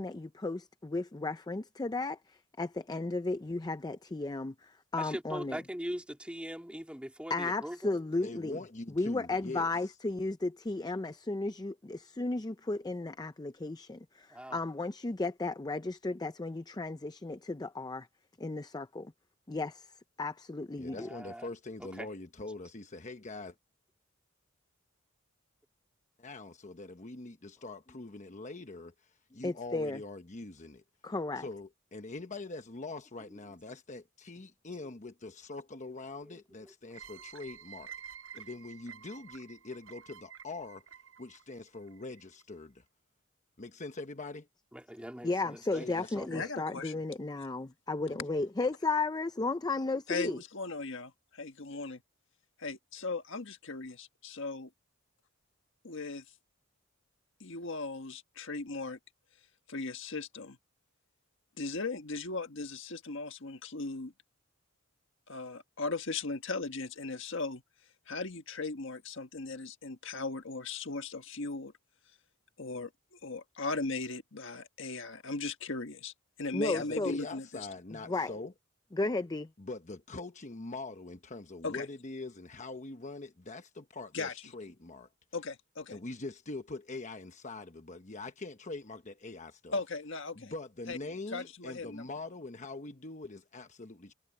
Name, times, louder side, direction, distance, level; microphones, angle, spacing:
voice 1, 0.0-5.6 7.3-8.6 8.9-18.1 18.4-19.1 19.5-19.9 20.2-21.1 29.4-30.0 31.0-31.4 45.2-50.4 76.5-77.2 78.1-78.3 78.9-79.5, left 3 dB, 20° left, 0.5 m, -34 dB
voice 2, 5.0-8.0 14.3-14.6 20.9-21.5 21.8-22.1 36.3-36.4 36.6-36.7 44.7-45.9 46.1-46.5, equal, 5° right, 2.7 m, -41 dB
voice 3, 8.2-9.7 20.8-23.5 26.2-30.8 31.4-37.9 38.3-40.9 41.2-42.8 43.6-44.5 45.7-46.3 76.7-78.5 79.6-85.1 85.9-89.8 90.4-94.1, left 3 dB, 35° left, 1.1 m, -43 dB
sound 1, 36.9-42.4, right 8 dB, 80° right, 6.5 m, -50 dB
voice 4, 46.3-47.0 48.1-48.2 50.1-52.0 52.6-54.7 55.8-56.2 57.4-59.0 59.7-60.6 61.6-64.1 65.3-67.6 68.1-71.7 72.6-72.9 73.2-76.1 76.4-77.7 81.6-81.9 84.1-84.3 85.3-86.0 89.7-90.5 90.9-91.0 91.3-92.2, left 3 dB, 65° left, 1.6 m, -38 dB
head